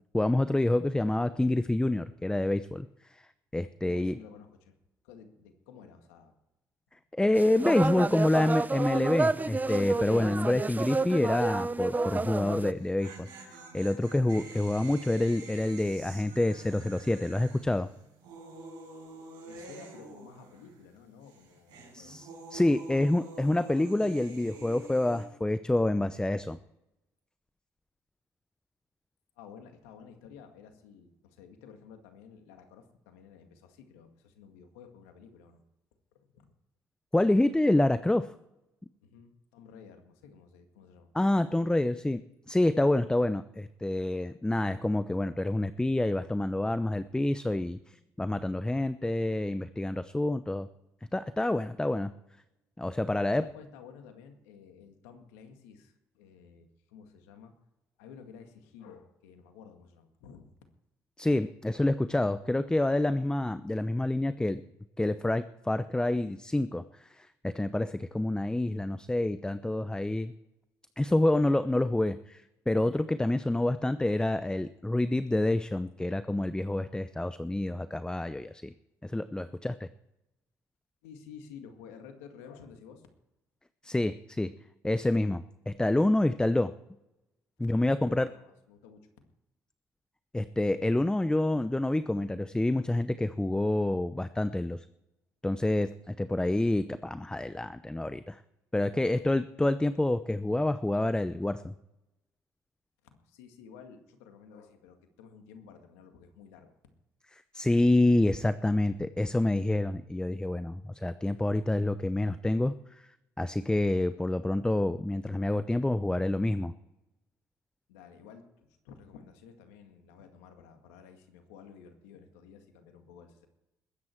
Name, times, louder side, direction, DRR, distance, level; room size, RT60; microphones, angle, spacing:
voice 1, 0.1-2.9 3.5-4.1 7.1-13.3 13.7-17.9 21.9-26.6 37.1-38.3 41.1-42.2 42.5-47.8 48.2-50.7 51.1-52.1 52.8-53.4 61.2-64.6 65.0-70.3 71.0-78.7 79.0-79.9 83.8-84.5 84.8-86.7 87.6-88.3 90.3-94.8 95.4-98.4 98.7-101.7 107.5-112.7 113.4-116.7, left 1 dB, 10° left, 13 dB, 0.8 m, -27 dB
voice 2, 3.8-4.7 5.0-6.4 19.5-22.2 29.4-35.6 36.1-36.5 39.0-41.1 53.1-57.5 58.0-60.5 81.0-83.0 87.6-89.1 103.0-106.7 117.9-123.5, left 6 dB, 90° left, 6 dB, 2.0 m, -52 dB
sound 1, 7.4-12.7, right 3 dB, 20° right, 0.6 m, -30 dB
sound 2, 9.4-9.6 9.8-9.9 12.6-21.0 21.2-25.2, right 3 dB, 75° right, 5.9 m, -48 dB
21.0 x 9.5 x 4.6 m, 0.91 s
supercardioid pair, 60°, 7 cm